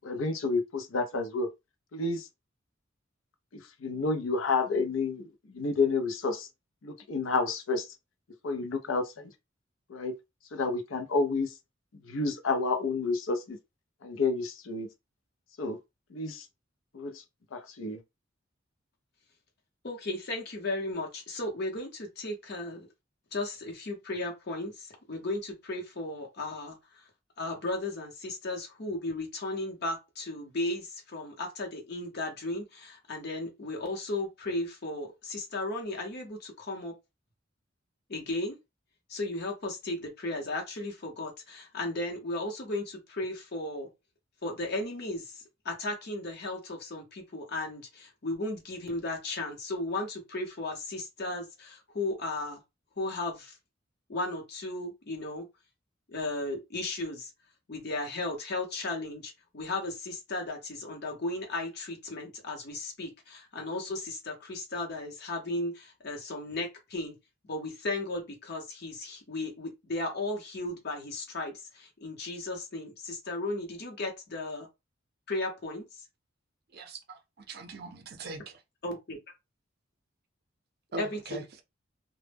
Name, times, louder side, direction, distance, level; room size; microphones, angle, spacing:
voice 1, 0.0-1.5 1.9-2.3 3.5-5.3 5.5-6.5 6.8-7.9 8.4-9.3 9.9-10.2 10.5-11.5 12.0-13.6 14.0-14.9 15.6-15.8 16.1-16.5 16.9-17.2 17.5-18.0, left 3 dB, 85° left, 0.5 m, -30 dB
voice 2, 19.8-22.9 23.3-26.8 27.4-36.9 38.1-38.6 39.1-43.9 44.4-52.6 53.0-53.5 54.1-55.4 56.1-57.3 57.7-67.1 67.5-74.7 75.3-76.0 78.8-79.2 81.0-81.4, left 2 dB, 55° left, 0.8 m, -35 dB
voice 3, 76.7-78.6 80.9-81.6, right 3 dB, 55° right, 0.5 m, -41 dB
2.1 x 2.0 x 3.3 m
head